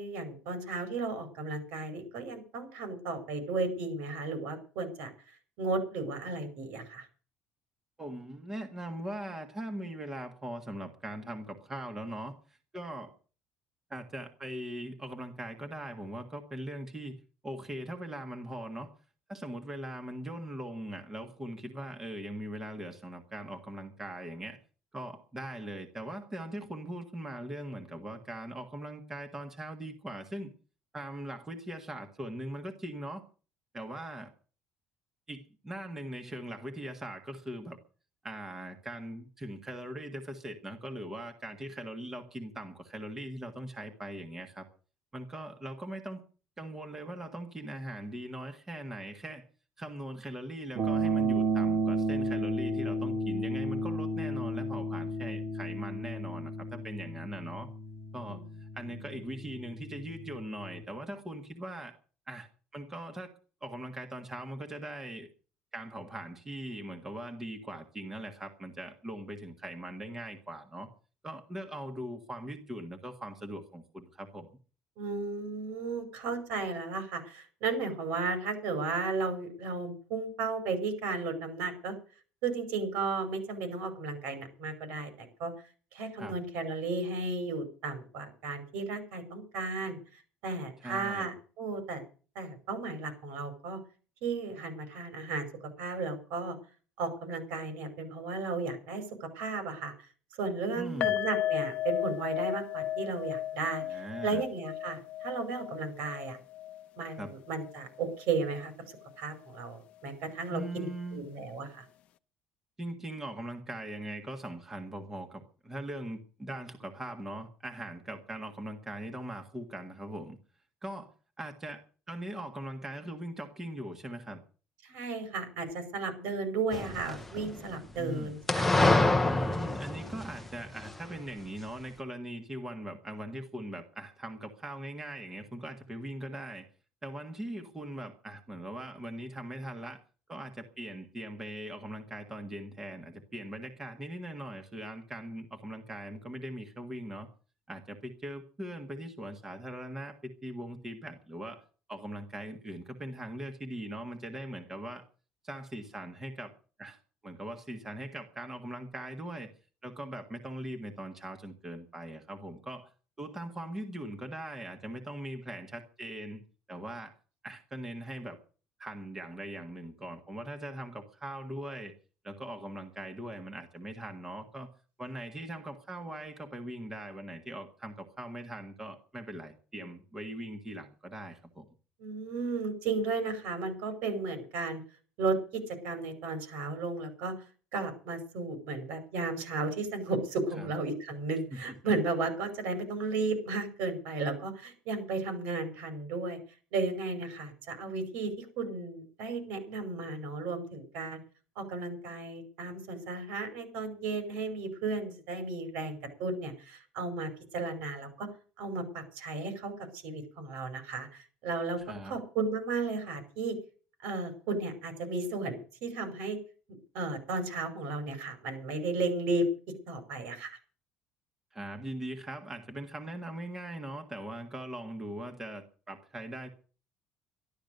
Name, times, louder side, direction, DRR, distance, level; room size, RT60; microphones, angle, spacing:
voice 1, 0.0-5.1 5.6-7.1 58.3-58.4 58.9-59.2 75.0-81.9 82.4-85.5 85.9-90.0 90.4-92.0 92.4-93.8 94.2-95.5 95.8-96.6 97.0-99.9 100.4-106.4 107.0-108.7 109.2-111.8 124.8-128.8 182.0-184.8 185.2-187.4 187.7-196.4 196.7-201.2 201.6-208.3 208.6-213.6 214.0-216.4 216.9-219.5 219.9-220.6, right 3 dB, 75° right, 8 dB, 5.4 m, -34 dB
voice 2, 8.0-13.1 13.9-17.2 17.4-18.9 19.3-24.6 24.9-30.5 30.9-33.2 33.7-34.3 35.3-37.8 38.2-44.7 45.1-46.2 46.6-49.4 49.8-57.7 58.1-58.4 58.7-61.9 62.3-63.3 63.6-65.3 65.7-70.9 71.2-74.6 86.2-86.3 90.8-91.3 100.7-101.2 103.8-104.5 107.1-107.3 110.5-111.2 112.8-120.4 120.8-121.1 121.4-124.4 127.9-128.4 129.2-136.7 137.0-140.0 140.3-147.3 147.7-151.6 151.9-155.0 155.4-156.5 156.8-159.5 159.8-162.9 163.2-166.4 166.7-167.2 167.4-168.4 168.8-171.9 172.2-174.7 175.0-181.7 190.6-190.7 191.5-191.6 211.9-212.1 221.5-226.5, right 1 dB, 10° right, 4 dB, 1.7 m, -41 dB
sound 1, 50.7-60.8, right 2 dB, 40° right, 2.1 m, -33 dB
sound 2, 101.0-108.2 108.5-108.7 109.0-109.1, left 12 dB, 45° left, 0.8 m, -35 dB
sound 3, 126.7-127.6 128.5-130.9, left 2 dB, 5° left, 0.9 m, -27 dB
13.5 x 12.0 x 6.7 m, 0.38 s
cardioid pair, 175°, 3 cm